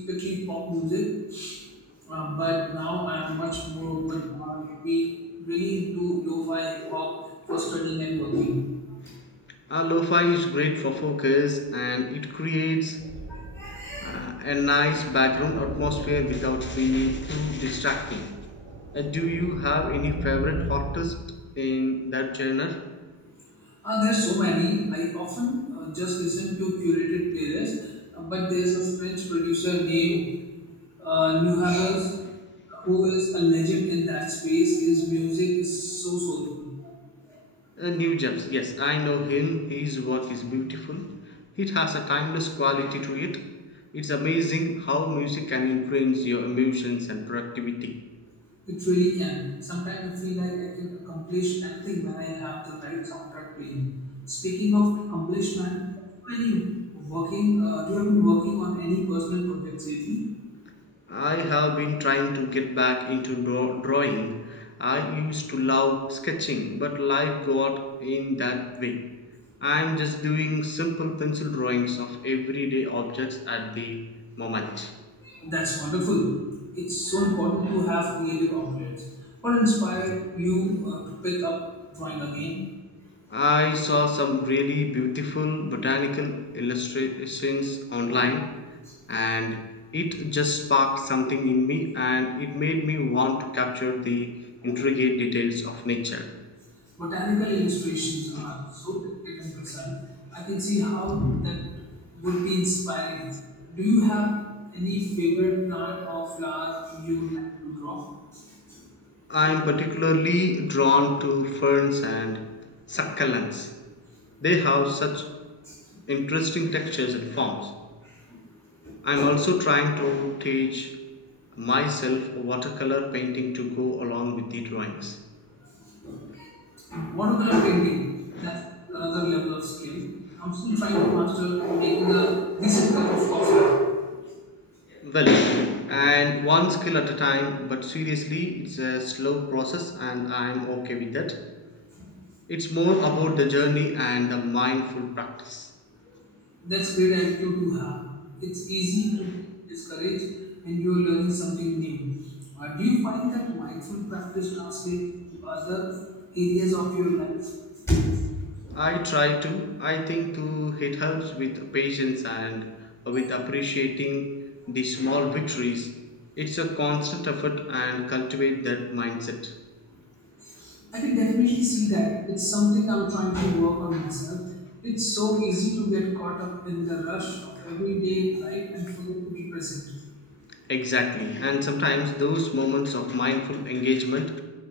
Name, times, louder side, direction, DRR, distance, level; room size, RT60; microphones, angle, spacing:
voice 1, 0.1-1.6 2.1-5.1 5.4-7.1 7.5-8.6 13.3-14.1 23.8-27.7 28.1-30.2 31.0-32.1 32.7-36.7 48.7-49.4 49.7-53.8 54.3-55.8 56.2-56.6 56.9-60.2 75.4-76.2 76.8-78.9 79.4-81.5 82.0-82.5 94.6-94.8 97.0-98.5 98.8-99.0 99.2-99.9 100.3-101.6 102.2-103.2 103.8-104.3 104.7-108.0 119.2-119.3 126.0-126.5 126.9-128.0 128.4-128.5 128.9-130.0 130.4-133.8 146.6-148.0 148.4-149.3 149.7-150.2 150.6-152.0 152.5-155.0 155.3-155.9 156.3-157.3 157.9-158.0 158.6-158.8 163.1-163.2 170.6-174.4 174.8-179.8, left 1 dB, 5° left, -5 dB, 1.8 m, -26 dB
voice 2, 9.7-13.0 14.0-18.3 18.9-21.2 21.6-22.8 37.8-43.4 43.9-48.0 61.1-69.0 69.6-74.1 74.4-74.9 82.5-82.7 83.3-88.6 89.1-94.4 94.6-96.3 98.3-98.5 99.7-99.8 109.3-112.5 112.9-113.7 114.4-115.3 116.1-117.7 119.0-121.0 121.6-125.2 128.3-128.6 134.9-141.4 142.5-145.7 149.2-149.3 158.7-162.7 163.1-164.3 164.7-165.9 166.4-169.5 180.7-184.4, left 3 dB, 25° left, 6 dB, 0.7 m, -26 dB
sound 1, 13.0-20.8, right 2 dB, 70° right, 1.6 m, -35 dB
9.9 x 4.6 x 5.6 m, 1.3 s
wide cardioid pair, 175°, 50 cm